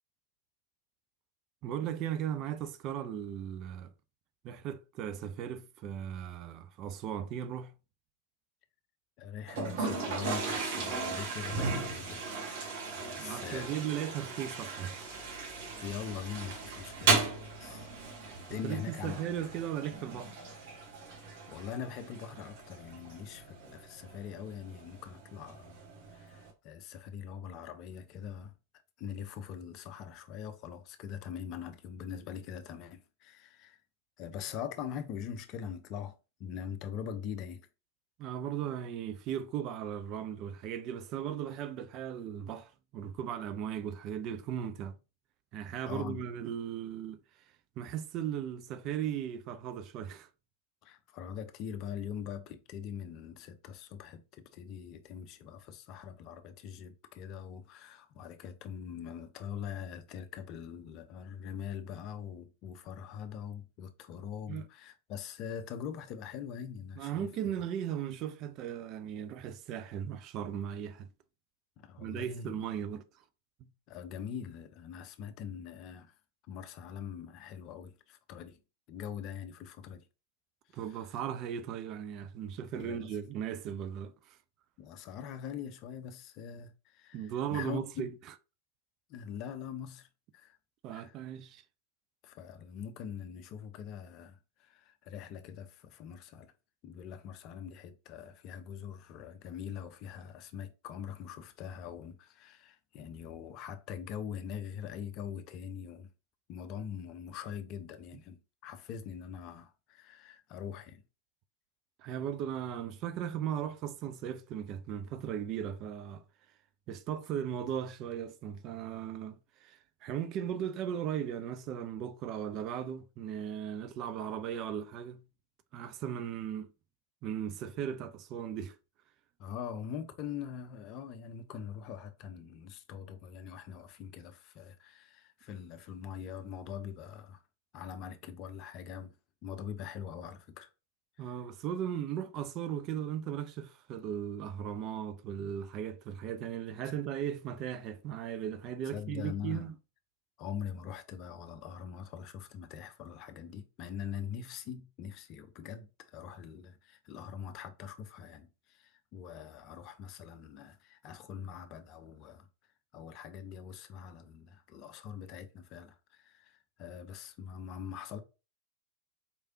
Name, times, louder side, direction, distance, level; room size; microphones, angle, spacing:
voice 1, 1.6-3.9 4.4-7.7 13.2-15.1 18.6-20.5 38.2-45.0 45.5-47.2 47.8-50.3 64.5-64.7 67.0-71.1 72.0-73.0 73.6-73.7 80.7-84.4 87.1-88.1 90.8-91.6 112.0-116.2 116.9-125.2 125.7-126.7 127.2-128.8 141.2-149.7, right 9 dB, 35° right, 0.4 m, -37 dB
voice 2, 9.2-12.6 12.9-13.8 15.8-17.3 17.6-17.9 18.5-19.5 21.5-25.8 26.1-28.5 29.0-33.8 34.2-37.7 45.8-46.2 50.8-67.3 71.8-72.6 73.9-76.1 76.5-78.6 78.9-80.1 80.7-81.2 82.7-83.1 84.8-88.1 89.1-90.1 90.3-90.6 90.9-91.2 92.2-96.5 96.8-106.1 106.5-111.0 129.4-137.4 137.7-139.2 139.4-140.7 141.2-141.4 146.8-147.0 148.9-149.7 150.4-162.5 162.9-168.2, left 8 dB, 40° left, 0.5 m, -43 dB
Toilet flush, 9.5-26.5, right 4 dB, 50° right, 1.2 m, -36 dB
sound 1, 15.0-19.5, right 1 dB, 90° right, 1.9 m, -57 dB
4.4 x 3.3 x 2.7 m
figure-of-eight pair, 90°, 0 cm